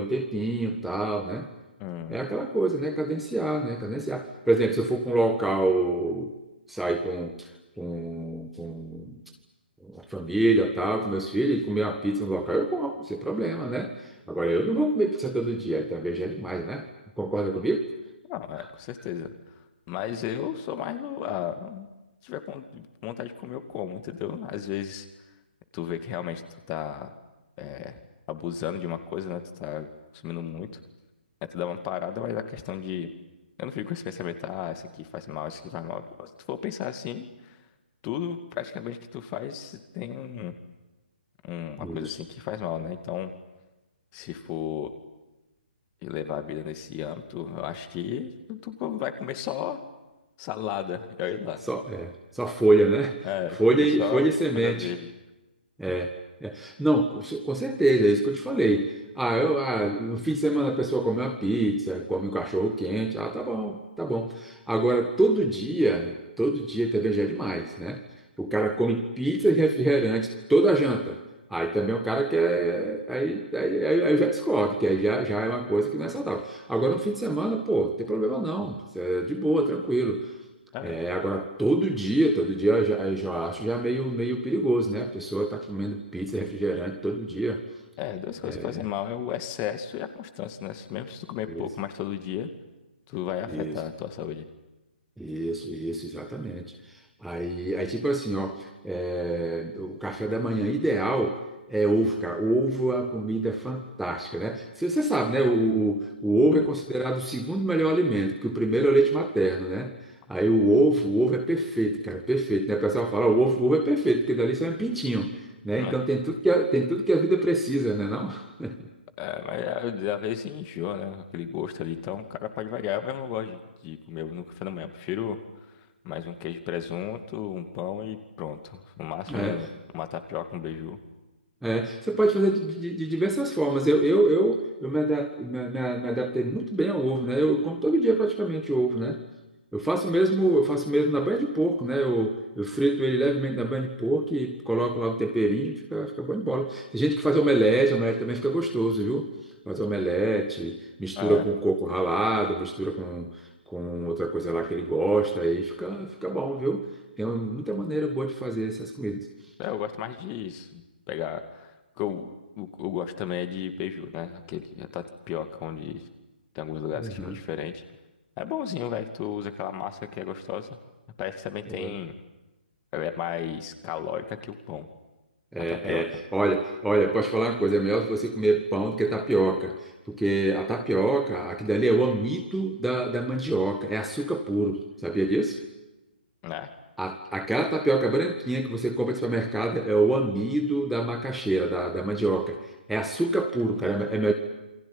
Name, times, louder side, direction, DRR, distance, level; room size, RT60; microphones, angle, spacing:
voice 1, 0.0-1.5 2.1-6.3 6.7-7.5 7.8-9.1 9.8-13.9 14.3-16.9 17.2-17.9 41.8-42.1 51.7-53.1 53.6-54.9 55.8-68.0 68.4-71.2 71.5-80.3 80.8-87.6 88.5-88.7 91.5-91.7 93.5-93.7 95.2-101.4 101.7-109.9 110.3-115.3 115.6-118.8 129.3-129.6 131.6-139.2 139.7-149.3 149.7-153.3 153.7-156.9 157.2-159.3 167.0-167.4 171.7-171.9 175.5-185.6 187.0-192.6 192.9-194.3, right 2 dB, ahead, 3 dB, 1.6 m, -25 dB
voice 2, 1.8-2.2 18.3-19.3 19.9-21.9 22.2-25.1 25.7-26.4 26.7-27.1 27.6-28.0 28.3-29.9 30.1-30.7 31.5-33.1 33.6-37.6 38.0-40.5 41.4-43.3 44.1-44.9 46.0-49.8 50.4-51.6 53.2-55.1 80.7-81.0 88.0-92.5 93.1-94.5 106.5-106.7 115.8-116.0 119.2-125.4 126.0-129.7 129.9-131.0 151.2-151.4 159.6-161.7 162.0-162.3 162.6-166.0 166.5-167.8 168.4-170.7 171.2-172.1 172.9-174.9 175.7-176.0 186.4-186.7, left 10 dB, 25° left, 8 dB, 2.3 m, -33 dB
28.5 x 23.5 x 9.0 m, 1.1 s
figure-of-eight pair, 140°, 6 cm